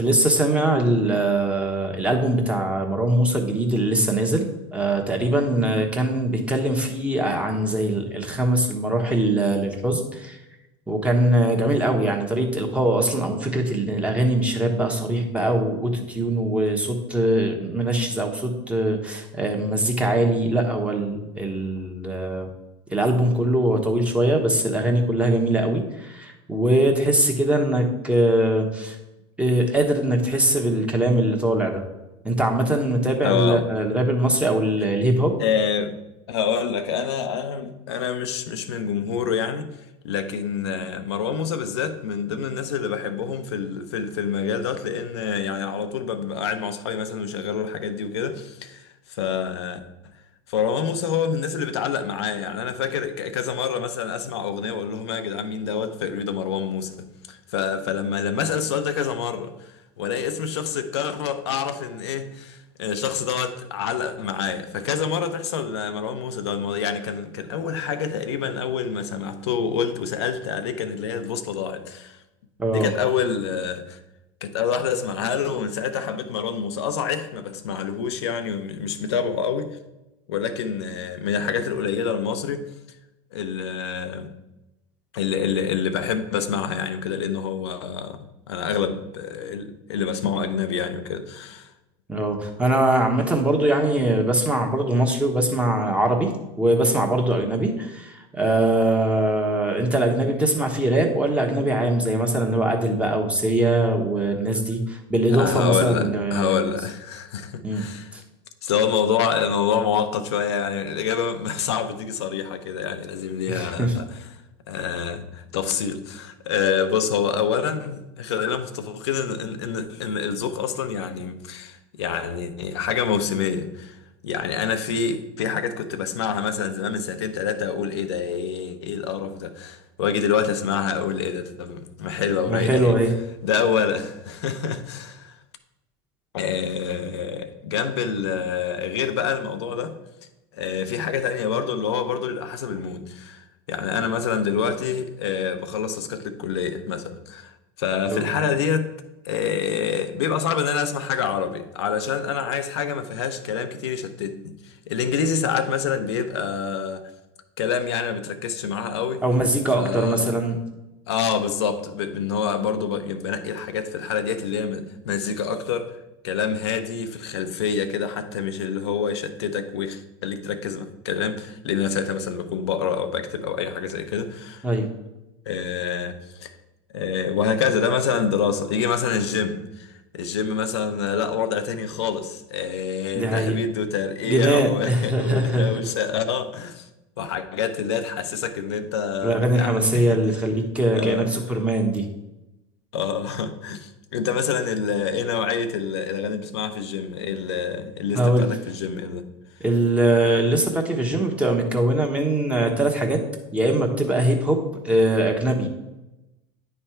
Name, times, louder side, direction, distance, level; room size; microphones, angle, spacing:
voice 1, 0.0-10.4 10.9-22.5 22.9-29.0 29.4-31.8 32.2-35.3 72.6-72.9 92.1-96.3 96.6-106.7 107.6-107.9 108.1-108.2 113.5-114.0 132.5-133.1 148.1-148.3 159.2-160.6 174.6-174.9 183.1-183.6 184.2-185.7 189.2-192.0 198.1-198.5 199.6-203.2 203.5-205.7, right 1 dB, 10° right, 1.2 m, -22 dB
voice 2, 33.2-33.7 35.4-36.0 36.3-39.7 40.0-49.8 50.5-72.2 72.7-74.0 74.4-79.8 80.3-82.7 83.3-84.3 85.1-88.2 88.5-91.7 105.3-108.1 108.6-114.1 114.7-124.0 124.2-132.9 133.4-135.4 136.3-140.0 140.5-147.5 147.8-148.9 149.2-157.1 157.6-159.2 159.8-160.4 161.1-166.0 166.2-174.7 175.5-176.5 176.9-186.9 187.2-190.2 190.9-191.3 192.9-199.3, left 7 dB, 90° left, 0.7 m, -26 dB
9.7 x 3.4 x 4.4 m
supercardioid pair, 105°, 14 cm